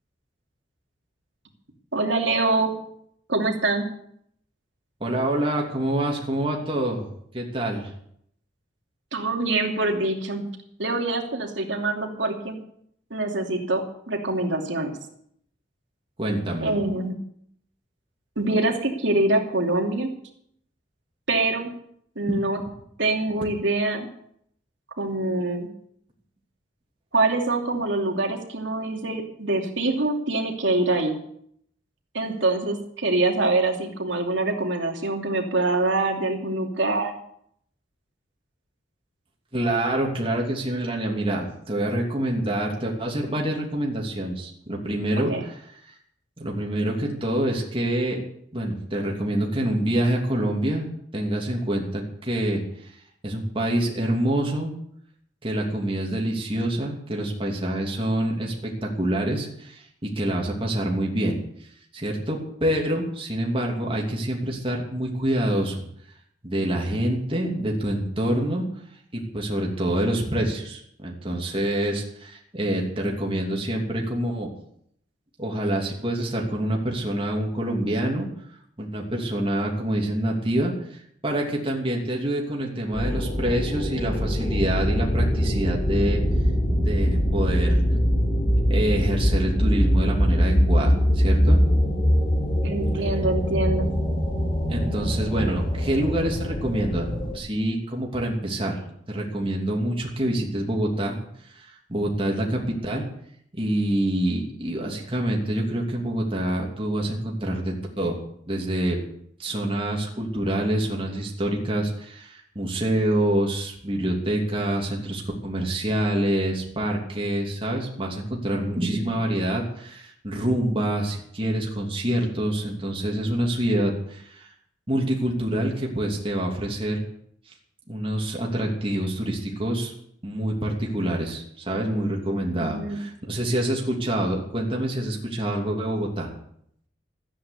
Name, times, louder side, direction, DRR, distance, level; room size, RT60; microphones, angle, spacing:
voice 1, 1.9-2.7 3.3-3.9 9.1-10.4 10.8-12.6 13.1-15.0 16.6-17.1 18.4-20.1 21.3-21.7 22.2-22.6 23.0-24.1 25.0-25.7 27.1-31.2 32.1-37.2 45.3-45.4 92.6-93.9 132.5-133.0, right 2 dB, 85° right, 2 dB, 2.8 m, -24 dB
voice 2, 5.0-7.1 7.3-7.9 16.2-16.8 22.3-22.6 39.5-46.0 46.4-48.2 48.5-54.7 55.4-65.8 66.4-68.6 69.1-74.5 75.4-86.2 86.8-87.8 88.7-91.6 93.0-93.2 94.7-97.1 97.3-98.8 99.1-103.0 103.5-108.2 108.5-109.0 109.4-124.5 124.9-127.0 127.5-127.6 127.9-129.9 130.2-136.3, right 1 dB, 30° right, -1 dB, 2.9 m, -26 dB
sound 1, 82.9-97.3, equal, 30° left, 3.9 m, -22 dB
14.0 x 9.9 x 8.3 m, 0.69 s
head